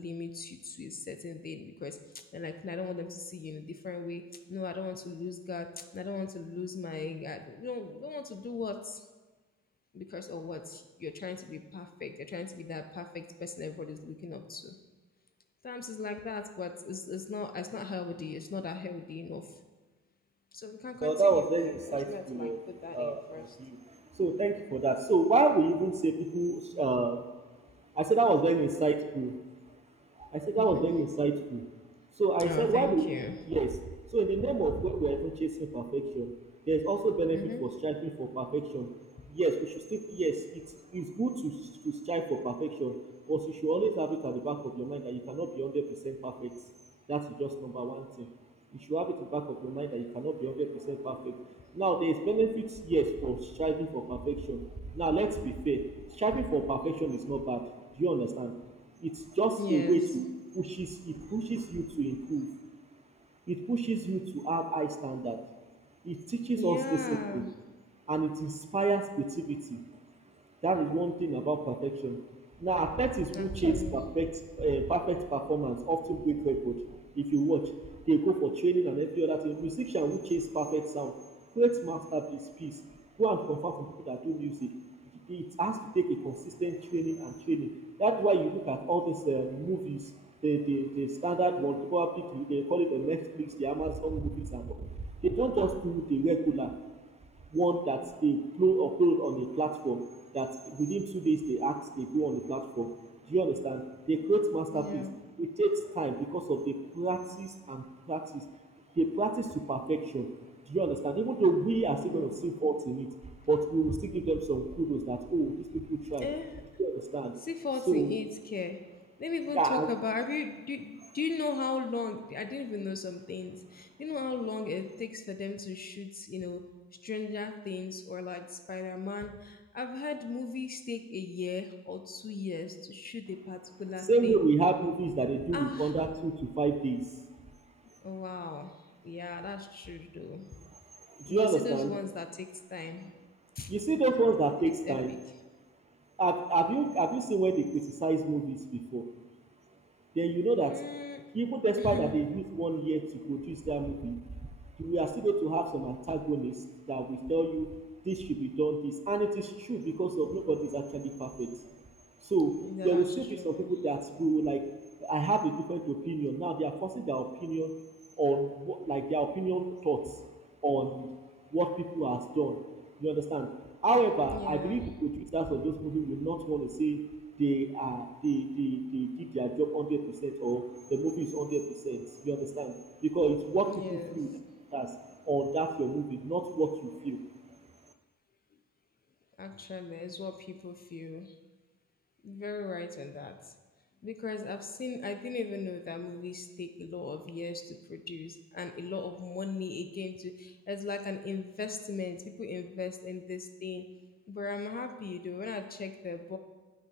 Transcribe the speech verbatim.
limit you to a certain thing because they're like, "No, I don't want them to see you in a different way. No, I don't want to lose God. I don't want to lose my God. No, you don't want to do what because of what you're trying to be perfect. You're trying to be that perfect person everybody's looking up to. Times it's like that, but it's, it's not it's not healthy. It's not that healthy enough. So we can Well, that was continue. very I just wanted to like put insightful that in uh, of first. you. So thank you for that. So why we even say people, uh, I said that was very insightful. I said that was very insightful. So I Oh, said, why thank do you. yes? So in the name of when we're even chasing perfection, there's also benefit for striving for perfection. Yes, we should still yes, it's it's good to, to strive for perfection, but you should always have it at the back of your mind that you cannot be hundred percent perfect. That's just number one thing. You should have it in the back of your mind that you cannot be hundred percent perfect. Now there is benefits, yes, for striving for perfection. Now let's be fair. Striving for perfection is not bad. Do you understand? It's just a way Yes. to pushes it pushes you to improve. It pushes you to have high standard. It teaches us Yeah. discipline and it inspires creativity. That is one thing about perfection. Now, athletes who chase Actually. perfect, uh, perfect performance often break record. If you watch, they go for training and every other thing. Musicians who chase perfect sound, create masterpiece piece. Go and confirm from people that do music. It has to take a consistent training and training. That's why you look at all these uh, movies, the, the, the standard one, probably they call it the Netflix, the Amazon movies and all. They don't just do the regular one that they upload upload on a platform that within two days they act they go on the platform. Do you understand? They create masterpiece. Yeah. It takes time because of the practice and practice. They practice to perfection. Do you understand? Even though we are still going to see faults in it, but we will still give them some kudos that oh these people try. Eh, Do you understand? C So forty eight K. Let me even talk yeah, about. Have you do, do you know how long? I didn't even know some things. You know how long it takes for them to shoot, you know, Stranger Things or like Spider Man. I've had movies take a year or two years to shoot a particular same way we thing. have movies that they do with Ah, under two to five days. wow. Yeah, that's true though. Do you But see those ones understand? that takes time. You see those ones that It's takes time. epic. Have, have you have you seen when they criticize movies before? Then you know that even despite that they use one year to produce that movie, we are still going to have some antagonists that will tell you this should be done this, and it is true because of nobody is actually perfect. So Yeah, there will still that's be some true. people that will like I have a different opinion. Now they are forcing their opinion on what like their opinion thoughts on what people has done. You understand? However, I believe the Yeah. producers of those movies will not want to say they are they, they, they did their job hundred percent or the movie is hundred percent. You understand? Because it's what people feel Yes. that's on that your movie, not what you feel. Actually, it's what people feel. Very right on that. Because I've seen, I didn't even know that movies take a lot of years to produce and a lot of money again to, it's like an investment. People invest in this thing. But I'm happy though when I check the box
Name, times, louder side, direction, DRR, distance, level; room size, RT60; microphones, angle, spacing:
voice 1, 0.0-9.0 9.9-14.8 15.6-19.4 20.5-23.6 30.6-30.9 32.4-33.4 37.3-37.7 51.5-51.6 59.6-60.0 66.6-67.5 73.3-74.0 104.7-105.1 112.0-112.4 116.2-116.6 117.4-118.8 119.2-126.6 127.0-134.5 135.5-135.9 138.0-138.7 139.0-140.5 141.3-143.1 143.6-143.7 144.6-145.0 150.6-151.2 151.8-152.2 162.6-163.7 174.3-174.8 183.7-184.3 189.4-191.3 192.2-193.3 194.0-203.8 204.3-206.4, left 4 dB, 30° left, 9 dB, 0.6 m, -38 dB
voice 2, 21.0-22.6 22.9-23.8 24.2-27.2 27.9-29.4 30.2-31.6 32.2-33.0 33.5-33.7 34.1-36.3 36.7-38.9 39.3-40.6 40.9-41.5 41.8-43.0 43.3-46.5 47.1-48.3 48.7-51.4 51.7-54.6 54.9-55.8 56.1-57.6 58.0-58.5 59.0-60.3 60.5-62.5 63.5-65.4 66.0-67.0 67.3-67.4 68.1-69.8 70.6-72.2 72.6-74.3 74.6-76.8 77.1-77.7 78.1-81.1 81.5-82.8 83.2-84.7 85.3-87.7 88.0-90.0 90.4-94.6 95.2-96.7 97.5-100.0 100.3-102.9 103.3-103.8 104.1-105.0 105.4-108.4 109.0-110.3 110.7-113.1 113.5-116.3 116.8-117.3 117.9-118.1 119.5-119.9 134.1-137.0 141.3-141.9 143.7-145.1 146.2-149.0 150.1-150.8 151.3-154.2 154.8-156.6 156.9-157.7 158.0-161.5 162.2-162.6 162.8-164.6 165.0-167.7 168.2-170.0 170.6-171.1 171.5-172.6 173.0-173.5 173.8-177.0 177.4-182.7 183.0-184.3 184.7-185.0 185.3-187.2, right 3 dB, 20° right, 8 dB, 0.6 m, -30 dB
8.2 x 5.2 x 3.2 m, 1.3 s
supercardioid pair, 55°, 29 cm